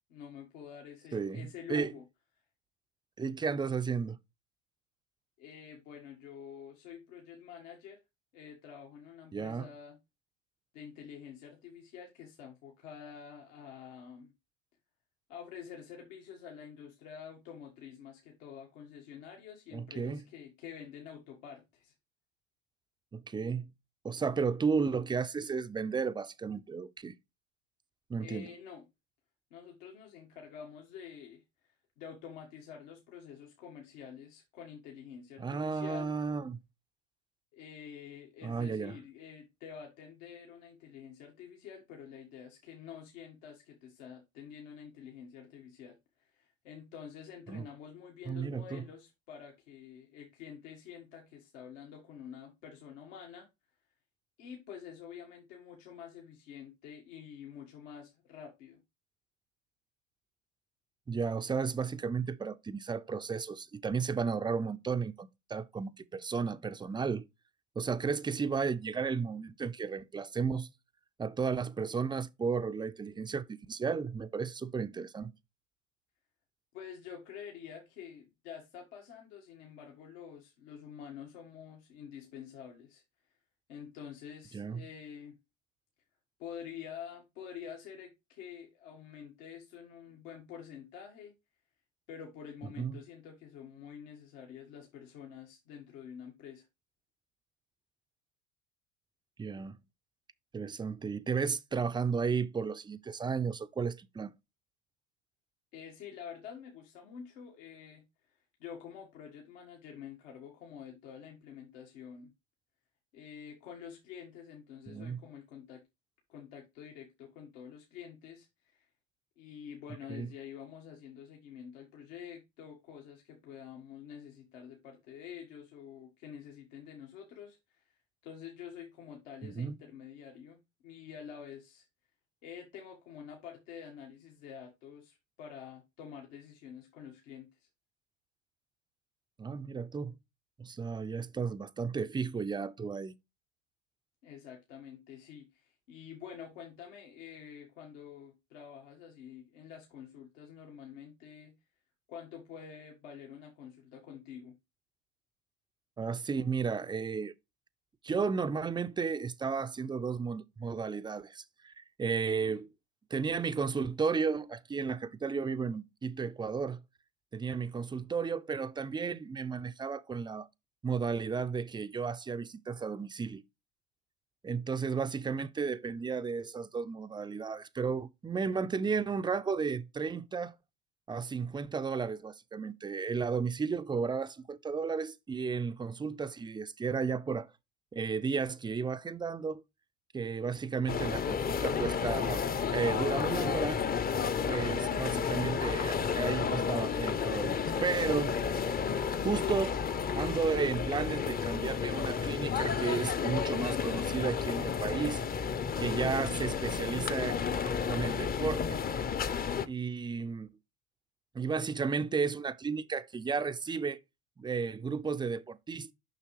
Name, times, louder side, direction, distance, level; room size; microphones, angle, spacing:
voice 1, 0.1-2.0 5.4-8.0 8.3-10.0 10.7-14.3 15.3-21.9 28.2-28.8 29.5-31.4 32.0-36.1 37.5-53.5 54.4-58.8 76.7-83.0 83.7-85.3 86.4-91.3 92.1-96.7 105.7-112.3 113.1-115.8 116.3-118.9 119.4-131.9 132.4-137.7 144.2-151.5 152.1-154.6 162.4-162.6 206.5-206.7, left 8 dB, 75° left, 1.6 m, -48 dB
voice 2, 1.1-1.9 3.2-4.2 9.3-9.7 19.7-20.2 23.1-23.7 24.0-27.2 28.1-28.5 35.4-36.6 38.4-39.0 47.5-47.6 48.3-48.8 61.1-67.3 67.8-70.7 71.2-75.3 84.5-84.8 92.8-92.9 99.4-99.8 100.5-104.3 114.9-115.2 120.1-120.3 129.4-129.8 139.4-140.1 140.6-143.1 156.0-157.3 158.0-162.7 163.1-166.8 167.3-170.5 170.8-173.4 174.4-180.6 181.1-187.5 187.9-189.6 190.1-193.8 194.4-198.4 199.2-199.8 200.1-205.2 205.8-207.4 207.8-208.8 209.6-210.5 211.3-214.0 214.4-215.9, right 5 dB, 10° right, 0.4 m, -33 dB
sound 1, 190.9-209.7, left 6 dB, 25° left, 0.6 m, -32 dB
6.6 x 5.8 x 3.1 m
hypercardioid pair, 85°, 38 cm